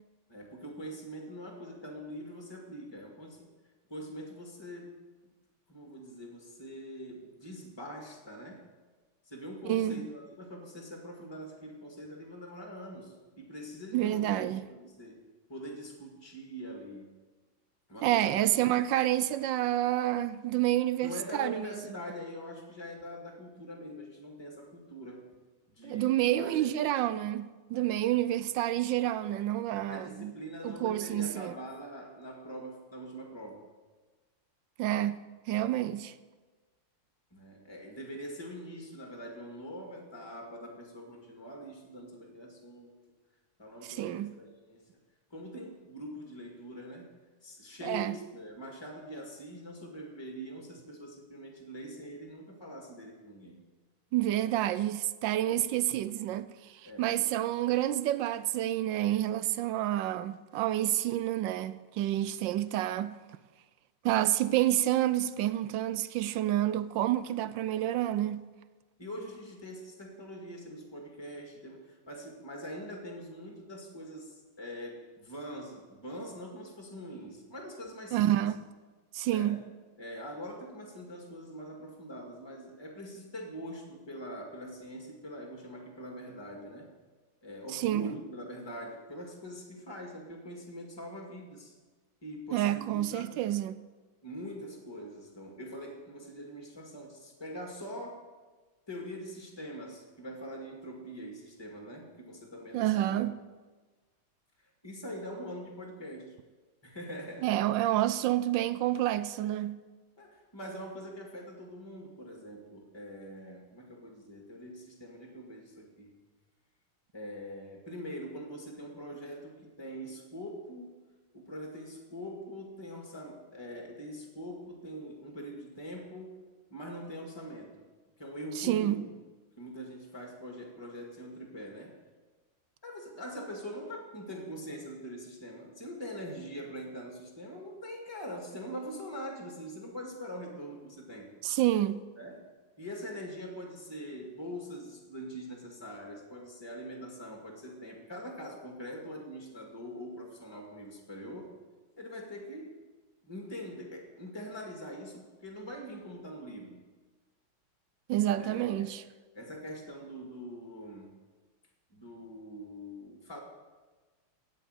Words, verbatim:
Né? Porque o conhecimento não é uma coisa que está no livro e você aplica. É o conhecimento você, como eu vou dizer, você desbasta, né? Você vê um conceito, é. mas para você se aprofundar naquele conceito ali vai demorar anos. E precisa de Verdade. para você poder discutir ali. Uma É, coisa essa é uma carência da, do meio não é da universitário mesmo. universidade aí, eu acho que já é da, da cultura mesmo. A gente não tem essa cultura É do de meio em geral, né? Do meio universitário em geral, né? Não a da, disciplina o não curso em deveria si. acabar na, na prova, na última prova. É, realmente. Né? É, deveria ser o início, na verdade, de uma nova etapa da pessoa continuar ali estudando sobre aquele assunto, falando sobre aquela Sim. experiência. Como tem grupo de leitura, né? É. Shakespeare, Machado de Assis não sobreviveriam se as pessoas simplesmente lessem ele e nunca falassem dele como um livro. Verdade, estariam esquecidos, né? Mas É, são grandes debates aí, né, em relação a- ao ensino, né, que a gente tem que estar tá, tá se pensando, se perguntando, se questionando como que dá para melhorar, né? e hoje a gente tem essas tecnologias, temos podcast, temos- mas, mas ainda temos muito das coisas é, vãs, vãs não como se fossem ruins, mas as coisas mais simples, Aham, né? sim, É, agora está começando a ter as coisas mais aprofundadas, mas é preciso ter gosto pela, pela ciência e pela, eu vou chamar aqui pela verdade, né? É, orgulho sim, pela verdade, pelas coisas que faz, né? Porque o conhecimento salva vidas e é, com possibilita certeza. muitas coisas. Então, eu falei com você de administração, se pegar só teoria de sistemas, que vai falar de entropia e sistemas, né? Que você também é dessa área. Aham. Isso aí dá um ano de podcast. É, é um assunto bem complexo, né? Mas é uma coisa que afeta todo mundo, por exemplo. É, como é que eu vou dizer? Teoria de sistema, onde é que eu vejo isso aqui? É, primeiro, quando você tem um projeto que tem escopo, o projeto tem escopo, tem orçamento, tem escopo, tem um período de tempo, mas não tem orçamento, que é um erro comum, Sim, que muita gente faz projeto, projeto sem um tripé, né? Aí você- ah, se a pessoa não está não tendo consciência do teoria do sistema, se não tem energia para entrar no sistema, não tem, cara, o sistema não vai funcionar, tipo assim, você não pode esperar o retorno que você tem. sim, E essa energia pode ser bolsas estudantis necessárias, pode ser alimentação, pode ser tempo. Em cada caso concreto, o administrador ou profissional com nível superior, ele vai ter que entender, internalizar isso, porque não vai vir como está no livro. exatamente. Essa questão do, do, do fa-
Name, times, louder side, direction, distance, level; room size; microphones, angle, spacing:
voice 1, 0.3-3.5 3.9-5.0 5.7-8.7 9.3-17.1 17.9-18.5 21.0-25.3 25.7-26.5 27.7-27.9 29.9-33.6 37.3-42.9 43.6-44.8 45.3-53.6 56.8-57.3 69.0-78.4 79.3-79.6 80.0-86.9 87.4-91.7 92.2-93.3 94.2-98.3 98.9-103.3 104.6-106.4 106.8-107.7 110.2-116.1 117.1-121.0 121.3-126.3 126.7-127.9 128.2-129.0 129.6-131.9 132.8-141.3 142.2-142.5 142.8-151.6 152.0-152.8 153.2-156.8 158.3-158.9 159.3-161.1 161.9-163.4, equal, 10° left, 2.0 m, -43 dB
voice 2, 9.6-10.0 13.9-14.7 18.0-21.7 25.8-30.3 30.6-31.5 34.8-36.1 43.8-44.3 47.8-48.2 54.1-63.2 64.0-68.5 78.1-78.6 79.1-79.6 87.7-88.1 92.5-93.8 102.7-103.3 107.4-109.8 128.6-129.0 141.4-142.0 158.1-159.0, right 13 dB, 75° right, 1.1 m, -29 dB
16.5 x 5.5 x 9.1 m
omnidirectional pair, 2.3 m